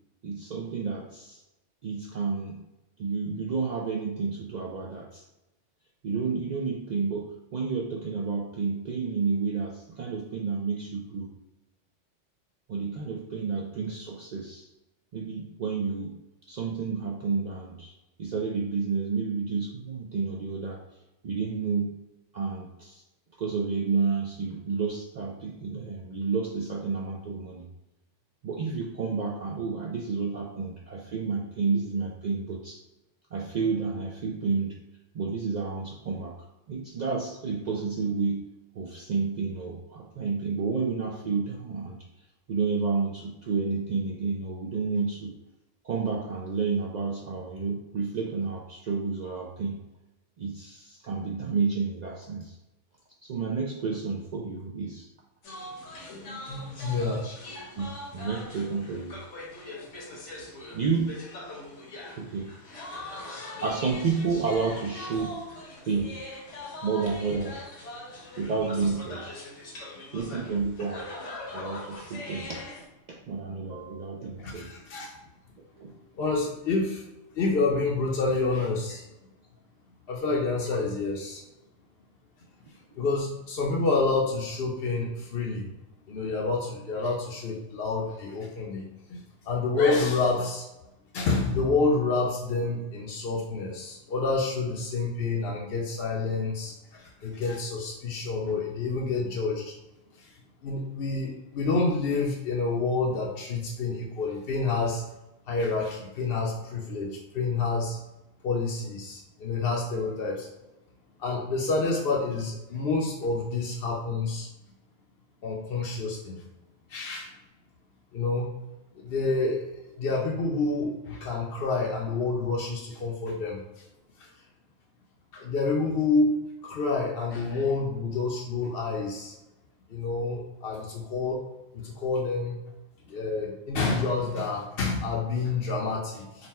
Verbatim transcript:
It's something that it can you you don't have anything to do about that. You don't you don't need pain. But when you're talking about pain, pain in a way that's the kind of pain that makes you grow, or the kind of pain that brings success. Maybe when you something happened and you started a business, maybe due to one thing or the other, you didn't know, and because of your ignorance, you lost that big- um, you lost a certain amount of money. But if you come back and oh, ah, this is what happened, I feel my pain, this is my pain, but I failed and I feel pained, but this is how I want to come back. It's that's a positive way of seeing pain or applying pain. But when we now feel down and we don't ever want to do anything again, or we don't want to come back and learn about our, you know, reflect on our struggles or our pain, it can be damaging in that sense. So my next question for you is Yeah. my next question for you. Do you okay? Are some people allowed to show pain more than others without being judged? Do you think some people are allowed to show pain more than others without being judged? Honestly, if if you are being brutally honest, I feel like the answer is yes. Because some people are allowed to show pain freely. You know, they're allowed to they're allowed to show it loudly, openly. And the world wraps the world wraps them in softness. Others show the same pain and get silence, they get suspicion, or they even get judged. In, we we don't live in a world that treats pain equally. Pain has hierarchy, pain has privilege, pain has policies, you know, it has stereotypes. And the saddest part is most of this happens unconsciously. You know, there there are people who can cry and the world rushes to comfort them. There are people who cry and the world will just roll eyes, you know, and to call to call them uh, individuals that are being dramatic.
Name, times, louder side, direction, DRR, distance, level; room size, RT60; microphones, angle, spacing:
voice 1, 0.2-1.4 1.8-2.6 3.0-5.2 6.0-11.3 12.7-14.7 15.1-16.1 16.4-17.9 18.2-20.8 21.2-22.0 22.3-23.0 23.4-27.7 28.4-32.8 33.3-34.8 35.1-36.4 36.7-38.5 38.8-42.0 42.5-45.3 45.8-49.8 50.4-52.6 53.2-55.1 57.7-59.2 60.7-61.1 62.2-62.5 63.6-65.4 65.8-66.2 66.8-67.7 68.4-69.3 70.1-71.1 71.5-72.6 73.1-74.7 75.8-76.0, right 5 dB, 60° right, -1 dB, 0.4 m, -30 dB
sound 1, 55.4-72.9, left 2 dB, 85° left, 1.3 m, -41 dB
voice 2, 56.1-57.2 60.7-60.8 74.4-75.1 76.2-77.0 77.3-79.1 80.1-81.4 83.0-85.7 86.1-90.7 91.1-99.7 100.2-100.3 100.6-105.0 105.5-108.0 108.4-110.5 111.2-114.5 115.4-116.4 116.9-117.3 118.1-118.5 119.0-123.8 124.2-124.3 125.3-126.3 126.6-129.3 129.9-131.4 131.7-132.6 133.1-136.5, left 3 dB, 60° left, -2 dB, 0.8 m, -28 dB
4.0 x 2.2 x 4.2 m, 0.98 s
omnidirectional pair, 1.2 m